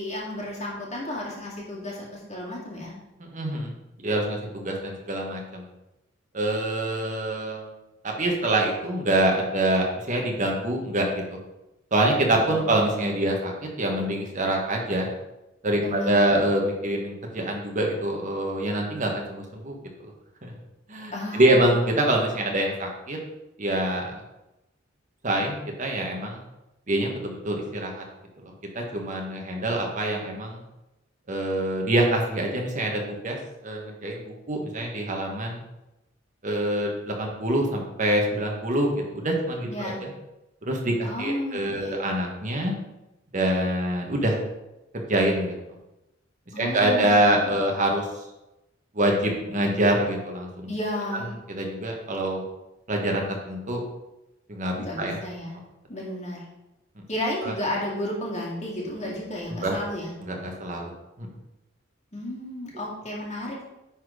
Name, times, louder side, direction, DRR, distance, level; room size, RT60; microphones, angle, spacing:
voice 1, 0.0-2.9 12.5-12.6 15.8-16.4 21.1-21.7 39.7-40.0 41.0-42.0 46.5-47.6 50.7-51.3 54.8-55.6 55.9-56.5 57.1-60.1 62.1-63.6, left 1 dB, 35° left, -3 dB, 2.1 m, -32 dB
voice 2, 3.2-3.7 4.0-5.7 6.3-7.7 8.0-11.4 11.9-13.5 13.8-15.1 15.6-20.1 20.4-20.5 20.9-21.1 21.4-23.2 23.6-24.1 25.2-26.4 26.9-28.0 28.7-30.6 31.3-33.4 33.6-35.6 36.4-40.1 40.6-42.7 43.3-44.4 44.9-45.5 46.6-48.1 48.9-50.7 51.5-52.4 52.9-53.8 54.5-55.2 57.4-57.5 59.6-59.7 60.3-60.9 61.2-61.3, right 1 dB, 40° right, 1 dB, 1.5 m, -25 dB
10.0 x 4.3 x 5.0 m, 0.96 s
head